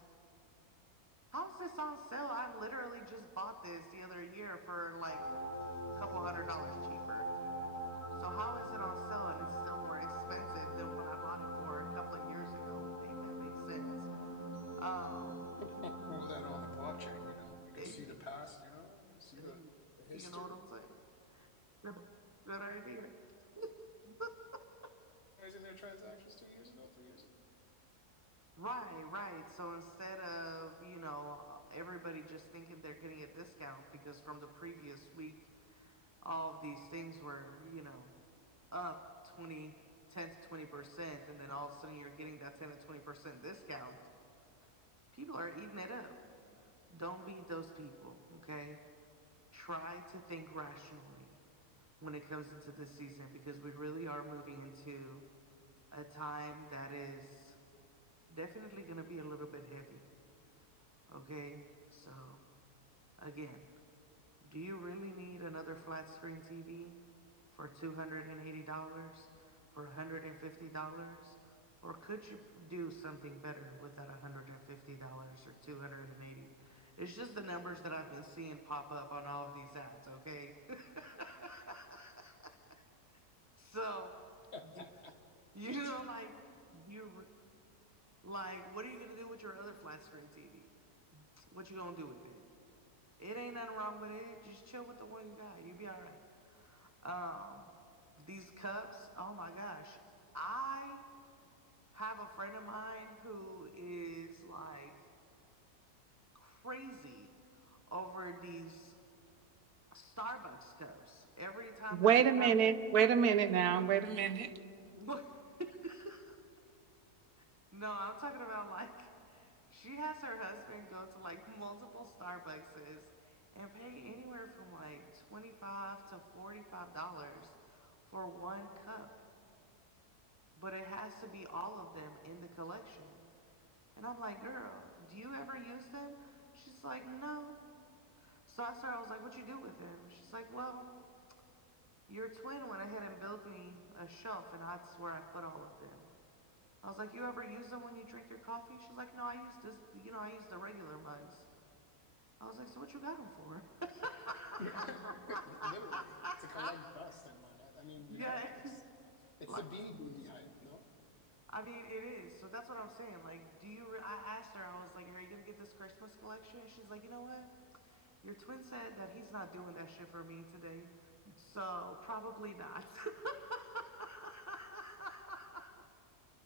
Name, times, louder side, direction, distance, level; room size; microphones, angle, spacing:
voice 1, 1.3-5.2 5.9-7.3 8.1-14.5 14.8-15.5 17.7-18.3 19.3-19.7 20.1-20.9 21.3-21.5 21.8-22.1 22.4-23.1 23.6-23.7 24.0-24.3 24.8-24.9 28.6-35.4 35.7-38.1 38.7-39.0 39.2-39.7 40.1-44.0 45.1-46.2 46.9-48.8 49.5-51.4 52.0-55.2 55.9-57.6 58.3-60.0 61.1-61.6 61.9-62.4 63.2-63.6 64.4-67.0 67.5-71.5 71.8-82.8 83.1-83.2 83.6-84.4 84.8-84.9 85.5-87.3 88.2-90.7 91.1-92.5 93.2-97.7 98.2-100.0 100.3-101.0 101.9-104.9 106.3-108.9 109.9-112.5 115.0-116.6 117.7-129.1 130.6-133.3 134.0-137.5 138.2-140.9 142.1-146.1 146.8-151.4 152.4-156.7 158.1-158.7 159.5-159.6 161.5-175.9, right 1 dB, 15° right, 0.6 m, -46 dB
sound 1, 5.1-17.3, equal, 80° left, 4.8 m, -43 dB
voice 2, 15.6-19.6 20.0-20.6 25.4-27.3 84.5-85.1 85.7-85.9 154.6-156.0 156.5-158.5 159.2-160.8, left 3 dB, 45° left, 1.6 m, -49 dB
voice 3, 111.9-114.5, right 8 dB, 80° right, 1.3 m, -28 dB
30.0 x 23.5 x 5.4 m
omnidirectional pair, 1.6 m